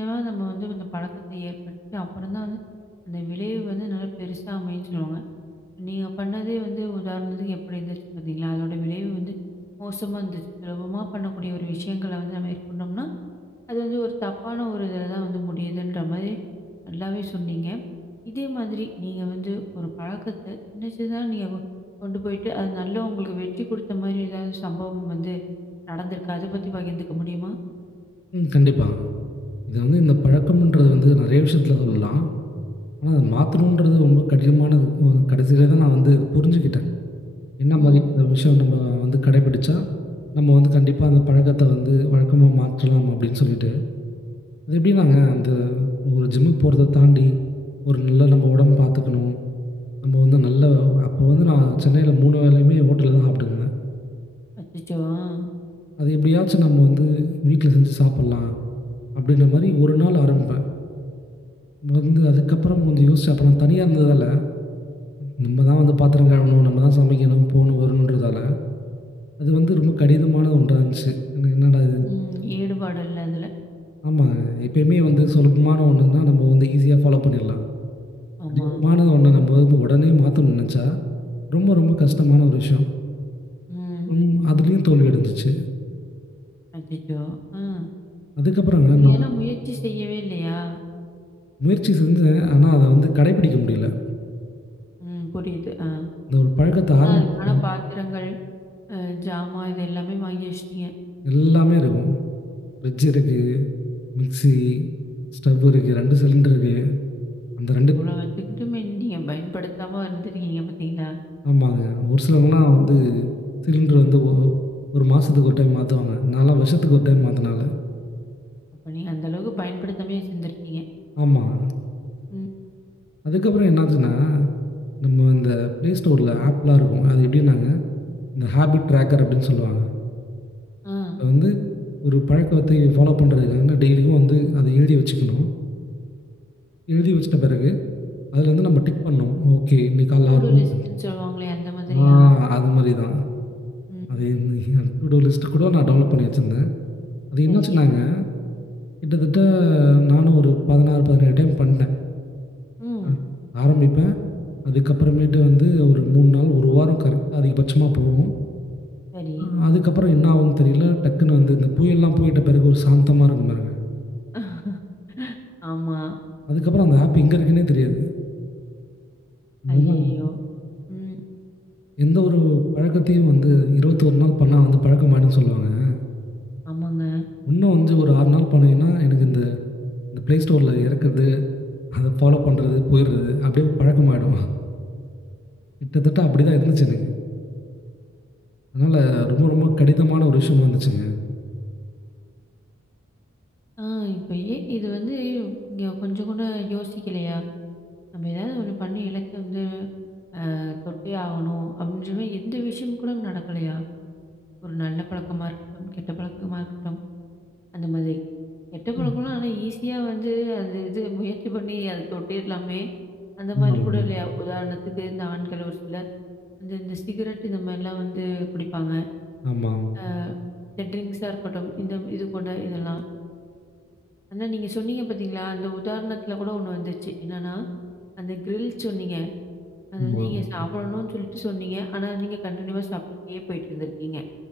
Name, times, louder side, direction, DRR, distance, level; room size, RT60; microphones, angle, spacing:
voice 1, 0.0-2.6 3.1-5.2 5.8-9.3 9.8-13.1 13.7-16.4 16.9-17.8 18.2-21.6 22.0-25.4 25.9-27.6 37.8-38.1 54.6-55.5 72.0-73.5 78.4-78.8 83.7-84.1 86.7-87.9 88.9-90.8 95.0-96.1 97.0-98.4 98.9-100.9 107.8-111.2 112.7-112.9 118.8-120.8 122.3-122.5 130.8-131.2 140.2-142.3 143.9-144.1 147.5-147.8 152.8-153.2 159.1-159.5 164.3-164.8 165.2-165.3 165.6-166.1 169.7-170.4 170.9-171.2 176.7-177.3 193.8-197.4 198.1-199.9 200.3-203.8 204.6-207.0 207.7-208.2 208.7-212.9 213.4-216.0 216.6-219.1 219.9-220.4 220.8-223.0 224.3-227.7 228.2-229.3 229.9-234.2, left 1 dB, 15° left, 3 dB, 0.8 m, -29 dB
voice 2, 28.3-29.1 29.7-32.3 33.0-36.9 37.6-39.9 40.3-43.8 44.7-47.3 47.8-49.4 50.0-53.7 56.0-58.6 59.1-60.7 61.8-64.4 65.2-68.6 69.4-72.1 74.0-77.6 78.5-81.0 81.5-82.9 84.1-85.7 88.4-89.2 91.6-94.0 96.3-97.6 101.2-102.2 102.8-103.7 104.1-104.9 105.4-107.0 107.6-107.9 111.4-113.3 113.7-114.5 114.9-117.7 121.2-121.7 123.2-124.5 125.0-127.8 128.3-129.9 131.2-131.6 132.0-135.5 136.9-137.8 138.3-140.8 141.9-143.2 144.1-146.7 147.3-148.2 149.0-151.9 153.1-153.2 153.5-154.2 154.6-158.3 159.4-163.8 166.5-168.1 169.6-170.1 172.0-176.0 177.5-179.6 180.1-181.4 181.9-184.5 185.8-187.2 188.7-191.2 209.0-209.1 213.6-214.1 219.4-219.9 230.0-230.3, left 2 dB, 50° left, 7 dB, 0.6 m, -17 dB
17.0 x 14.5 x 2.6 m, 2.3 s
head